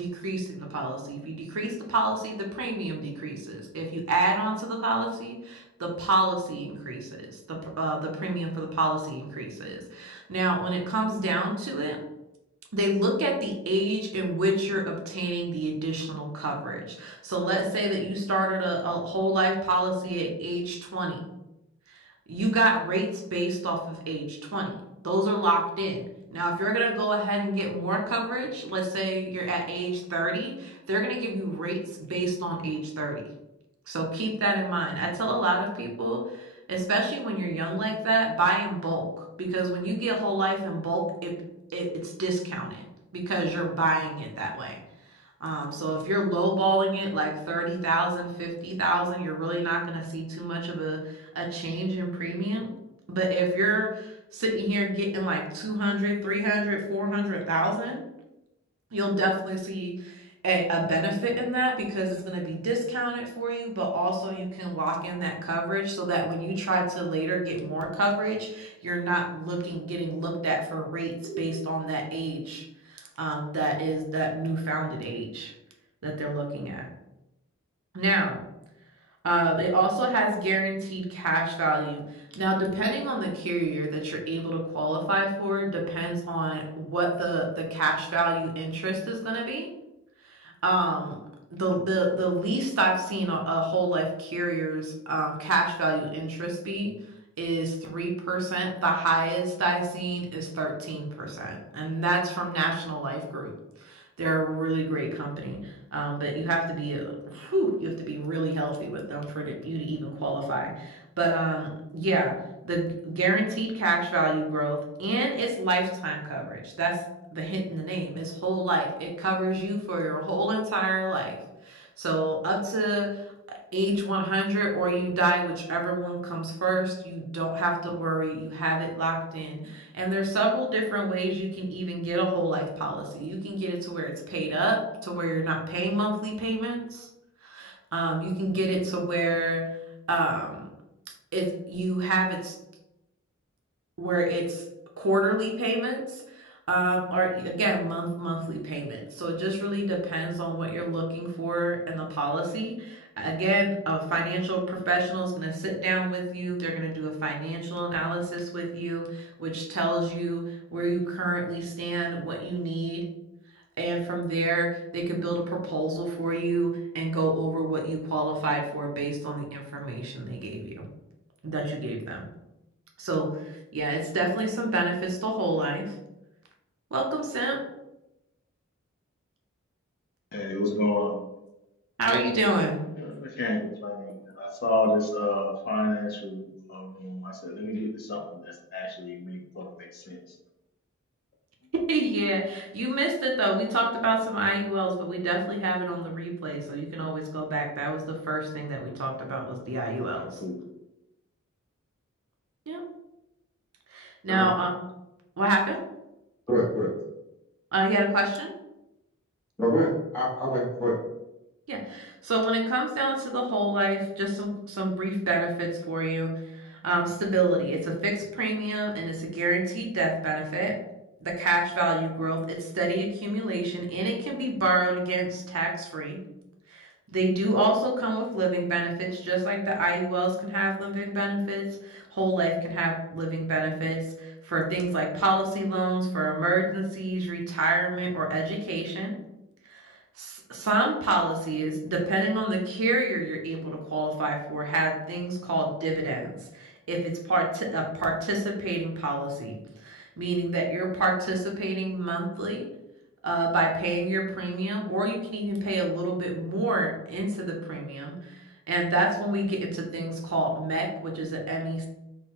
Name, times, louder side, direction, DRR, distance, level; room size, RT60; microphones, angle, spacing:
voice 1, 0.0-12.0 12.7-21.2 21.9-22.0 22.3-24.8 25.0-26.0 26.3-33.2 33.9-41.3 41.7-42.8 43.1-44.8 45.4-52.7 53.1-58.0 58.9-75.5 76.0-76.9 77.9-78.4 79.2-89.7 90.3-91.2 91.5-96.9 97.4-103.5 103.8-112.4 112.6-117.0 117.3-121.4 121.6-123.2 123.7-137.1 137.4-139.7 140.1-140.7 141.3-142.6 144.0-144.6 145.0-163.0 163.8-170.9 171.4-172.3 173.0-175.9 176.9-177.6 182.0-182.8 191.9-200.4 202.7-202.8 203.9-204.7 205.4-205.8 207.7-208.5 211.7-220.7 221.2-226.2 226.7-239.1 239.7-239.9 240.2-252.7 253.2-258.4 258.7-261.9, right 2 dB, 80° right, 2 dB, 0.7 m, -28 dB
voice 2, 180.3-181.3 183.0-190.2 199.9-200.6, left 1 dB, 45° left, 1 dB, 0.5 m, -30 dB
voice 3, 206.5-206.9 209.6-210.9, equal, 10° left, -7 dB, 1.0 m, -26 dB
4.3 x 2.1 x 3.6 m, 0.88 s
head